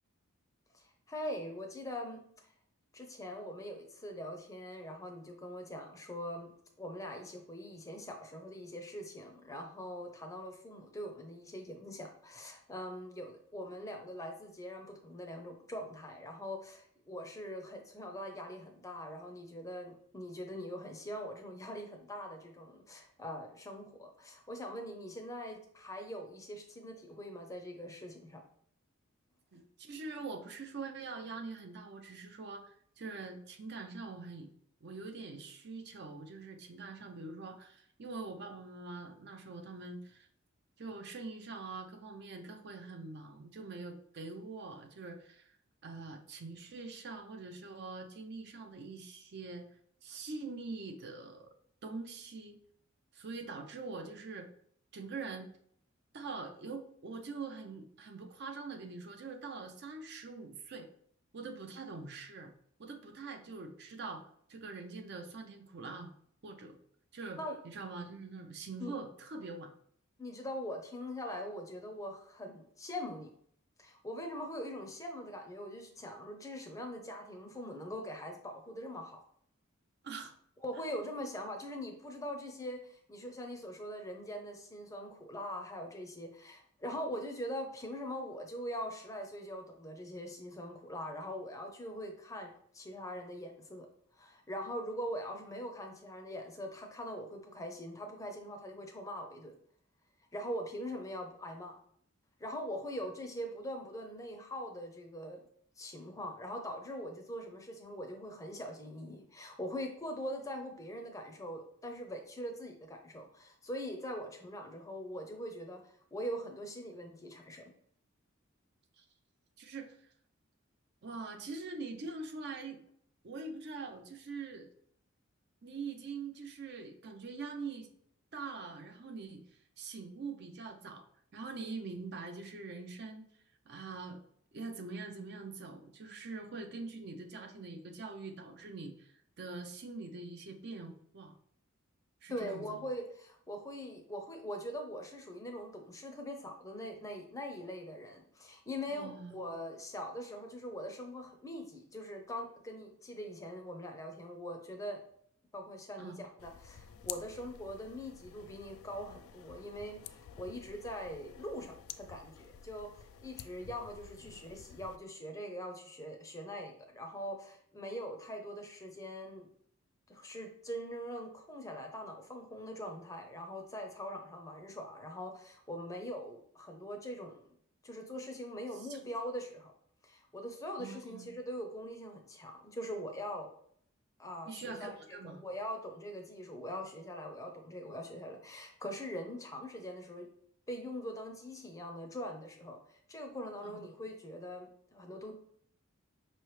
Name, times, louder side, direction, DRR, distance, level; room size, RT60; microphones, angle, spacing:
voice 1, 0.7-2.5 2.9-6.5 6.8-28.4 67.4-67.6 68.8-68.9 70.2-73.3 73.8-79.2 80.6-93.9 94.1-99.5 100.3-101.8 102.4-105.4 105.8-117.7 142.3-155.0 155.5-162.9 163.2-169.5 170.1-177.4 177.8-179.7 180.0-183.5 184.2-184.9 185.2-190.3 190.7-195.3, equal, 15° left, 4 dB, 0.5 m, -42 dB
voice 2, 29.5-34.5 34.8-40.3 40.8-45.6 45.8-49.7 50.0-51.5 51.8-52.6 53.1-54.5 54.9-55.5 56.1-60.9 61.3-62.5 62.8-66.1 66.4-66.8 67.1-69.7 80.0-80.3 119.0-119.1 119.6-120.0 121.0-122.8 123.2-124.7 125.6-127.9 128.3-129.4 129.8-131.0 131.3-133.3 133.7-134.2 134.5-141.3 142.2-142.7 148.9-149.5 156.0-156.2 178.7-179.0 180.8-181.3 184.5-185.4 193.6-193.8, right 4 dB, 55° right, 5 dB, 0.5 m, -44 dB
sound 1, 156.4-165.0, left 10 dB, 80° left, 0.3 m, -50 dB
5.3 x 3.1 x 3.1 m, 0.64 s
head